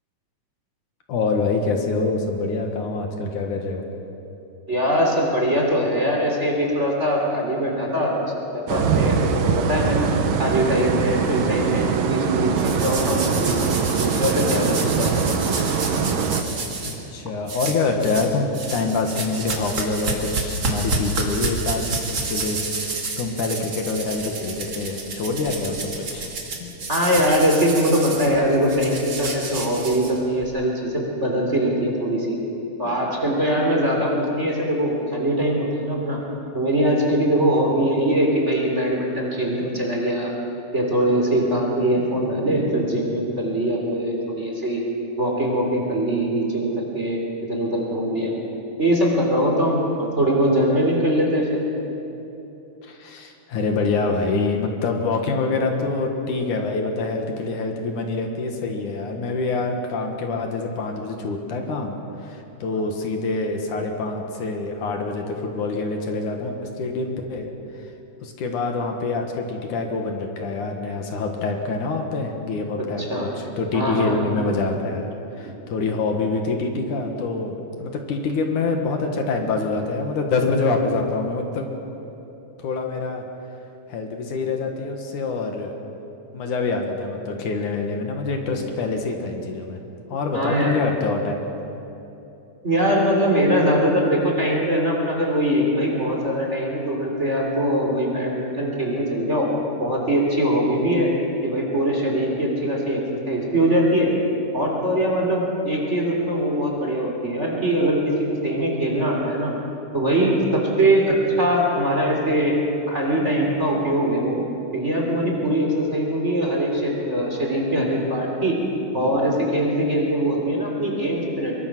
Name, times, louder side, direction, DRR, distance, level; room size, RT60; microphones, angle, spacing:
voice 1, 1.1-3.8 16.8-26.3 26.6-26.9 52.8-67.5 67.7-67.9 68.2-81.7 82.6-83.2 83.9-85.7 86.3-89.8 90.1-91.4, left 3 dB, 70° left, 3 dB, 3.1 m, -26 dB
voice 2, 4.7-8.1 8.5-9.2 9.6-10.0 10.4-13.7 14.0-15.3 26.9-32.4 32.8-36.2 36.5-40.3 40.7-44.8 45.2-47.2 47.5-48.3 48.8-51.6 73.1-73.3 73.7-74.3 90.3-90.8 92.6-99.5 99.8-101.1 101.4-104.1 104.5-109.5 109.9-112.6 112.9-114.4 114.7-118.6 118.9-121.5, right 1 dB, 20° right, -1 dB, 3.4 m, -22 dB
sound 1, 8.7-16.4, right 6 dB, 85° right, 2.9 m, -22 dB
sound 2, 12.6-16.9 17.5-18.3 18.5-30.4, right 3 dB, 40° right, 2.9 m, -30 dB
25.0 x 23.0 x 6.1 m, 2.9 s
omnidirectional pair, 3.7 m